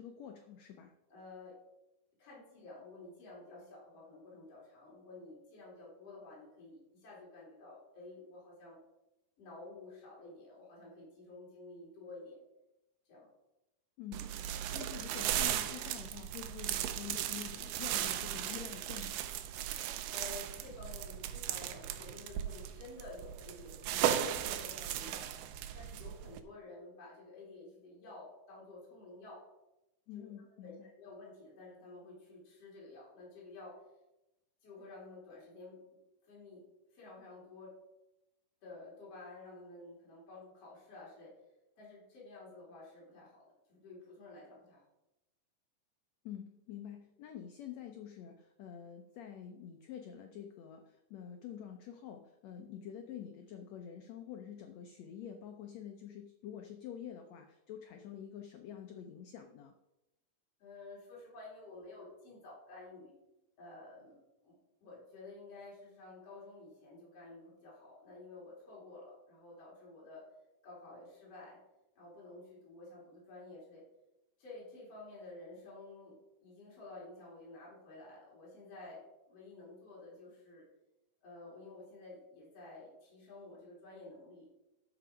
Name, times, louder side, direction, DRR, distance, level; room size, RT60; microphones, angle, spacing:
voice 1, 0.0-0.9 14.0-14.2 14.7-19.2 30.1-30.9 46.2-59.7, left 9 dB, 75° left, 5 dB, 1.6 m, -47 dB
voice 2, 1.1-1.5 2.2-8.8 9.4-12.4 13.1-13.3 20.1-25.3 25.7-29.4 30.1-30.3 30.6-33.7 34.6-35.8 36.2-36.6 36.9-37.7 38.6-41.3 41.8-43.4 43.7-44.8 60.6-63.1 63.6-64.6 64.8-70.2 70.6-71.6 72.0-73.8 74.4-80.7 81.2-84.5, left 2 dB, 50° left, -6 dB, 4.2 m, -52 dB
sound 1, 14.1-26.4, right 11 dB, 85° right, 2.3 m, -37 dB
13.0 x 4.6 x 5.0 m, 0.95 s
omnidirectional pair, 3.8 m